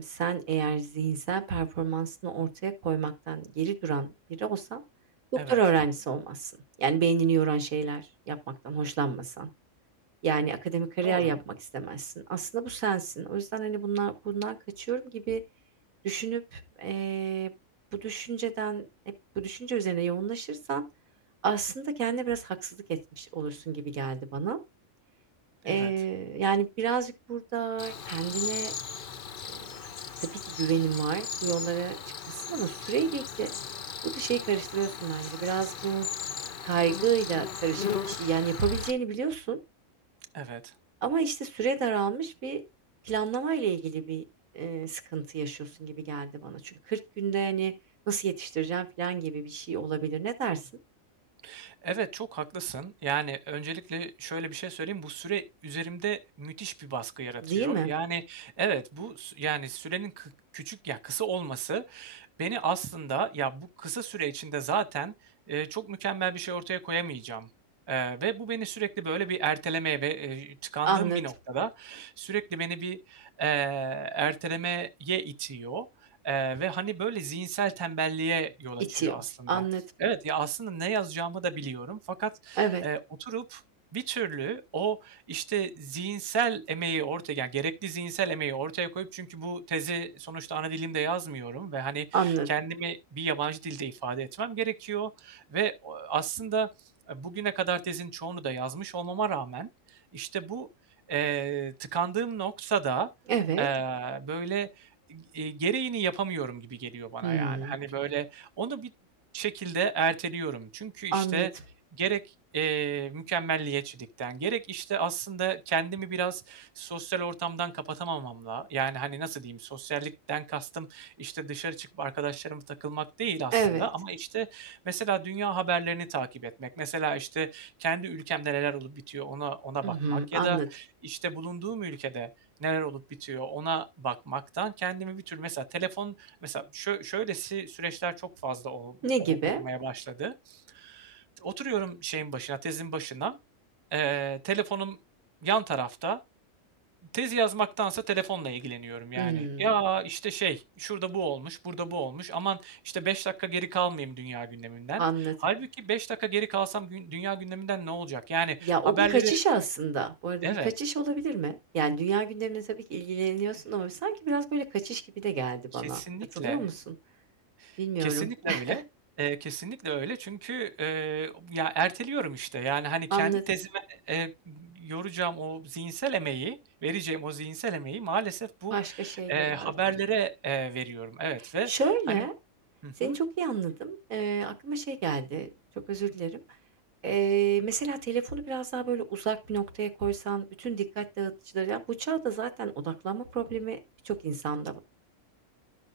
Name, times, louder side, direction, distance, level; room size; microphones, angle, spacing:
voice 1, 0.0-4.1 4.4-4.8 5.3-6.5 6.8-8.4 8.6-9.5 10.2-15.4 16.0-17.5 17.9-18.9 19.4-20.8 21.4-24.6 25.6-28.7 29.5-29.7 30.2-32.0 32.3-33.5 34.0-36.1 36.6-39.6 41.0-42.6 43.0-44.2 44.5-47.7 48.1-50.7 57.4-57.9 70.8-71.2 78.9-79.2 79.5-79.8 82.6-82.9 92.1-92.5 103.3-103.7 107.2-107.7 111.1-111.5 123.5-123.9 129.8-130.7 139.0-139.6 149.1-149.7 155.0-155.3 158.6-166.0 166.3-166.9 167.8-168.8 173.1-173.4 178.7-179.7 181.7-182.3 183.0-185.5 185.9-186.4 187.0-193.8 194.0-194.8, right 7 dB, 90° right, 1.5 m, -29 dB
voice 2, 11.0-11.4 25.6-25.9 40.3-40.7 51.4-65.1 65.5-67.5 67.9-75.9 76.2-79.6 80.0-83.0 83.3-83.6 83.9-96.7 97.1-100.7 101.1-103.1 103.6-108.9 109.3-111.5 112.0-112.2 112.5-132.3 132.6-139.4 139.6-143.4 143.9-145.0 145.4-146.2 147.1-159.4 160.4-160.7 165.7-166.7 167.6-168.8 169.2-181.7 182.1-182.3 182.8-183.2, right 7 dB, 35° right, 0.4 m, -32 dB
Cricket, 27.8-38.9, left 7 dB, 50° left, 0.8 m, -37 dB
12.5 x 5.9 x 2.5 m
omnidirectional pair, 1.4 m